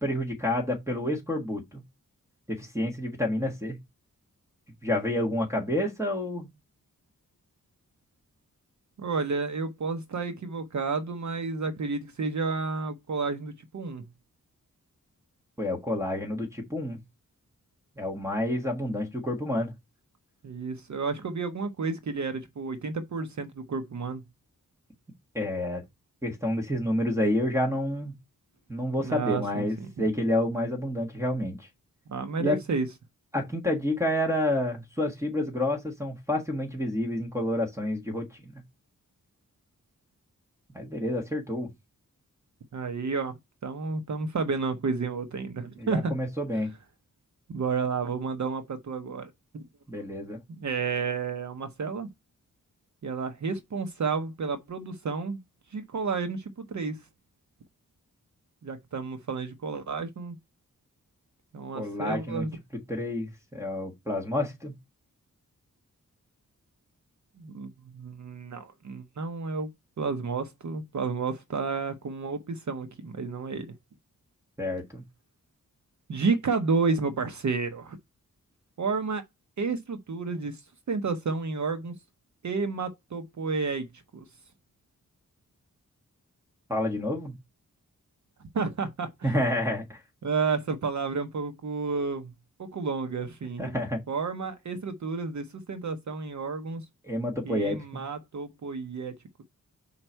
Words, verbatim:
prejudicada pelo escorbuto, deficiência de vitamina C. Já veio alguma cabeça ou... Olha, eu posso estar equivocado, mas acredito que seja o colágeno do tipo um. Foi é o colágeno do tipo um. É o mais abundante do corpo humano. Isso, eu acho que eu vi alguma coisa que ele era tipo oitenta por cento do corpo humano. É, questão desses números aí eu já não, não vou saber, Ah, sim, mas sim. sei que ele é o mais abundante realmente. Ah, mas E deve a, ser isso. a quinta dica era: suas fibras grossas são facilmente visíveis em colorações de rotina. Mas beleza, acertou. Aí, ó, então estamos sabendo uma coisinha ou outra ainda. Já começou bem. Bora lá, vou mandar uma pra tu agora. Beleza. É uma célula e ela é responsável pela produção de colágeno tipo três. Já que estamos falando de colágeno, é uma Colágeno célula. tipo três é o plasmócito. hum, Não, não é o plasmócito. O plasmócito tá como uma opção aqui, mas não é ele. Certo. Dica dois, meu parceiro. Forma estruturas de sustentação em órgãos hematopoéticos. Fala de novo? Ah, essa palavra é um pouco, um pouco longa, assim. Forma estruturas de sustentação em órgãos Hematopoético. hematopoéticos.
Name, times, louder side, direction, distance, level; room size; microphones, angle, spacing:
voice 1, 0.0-1.8 2.5-3.8 4.8-6.5 15.6-17.0 18.0-19.7 25.3-25.8 26.2-28.1 28.7-31.7 32.4-32.6 33.3-38.6 40.7-41.7 45.8-46.7 49.9-50.4 61.7-62.4 62.9-64.7 74.6-75.0 86.7-87.3 89.2-90.0 93.6-94.0 97.0-97.8, left 1 dB, 10° right, 1.5 m, -29 dB
voice 2, 9.0-14.1 20.4-24.2 29.0-29.9 32.1-32.9 42.7-43.3 43.6-46.1 47.5-49.6 50.6-52.1 53.0-55.4 55.7-57.0 58.6-60.3 61.5-62.5 67.4-67.7 67.9-69.7 70.0-73.7 76.1-78.0 78.8-79.2 79.6-80.6 80.9-81.9 82.4-83.9 84.1-84.2 88.5-89.3 90.2-92.3 92.6-93.8 94.1-96.9 97.4-99.1, right 4 dB, 60° right, 0.8 m, -31 dB
5.6 x 4.5 x 4.4 m
wide cardioid pair, 115°, 32 cm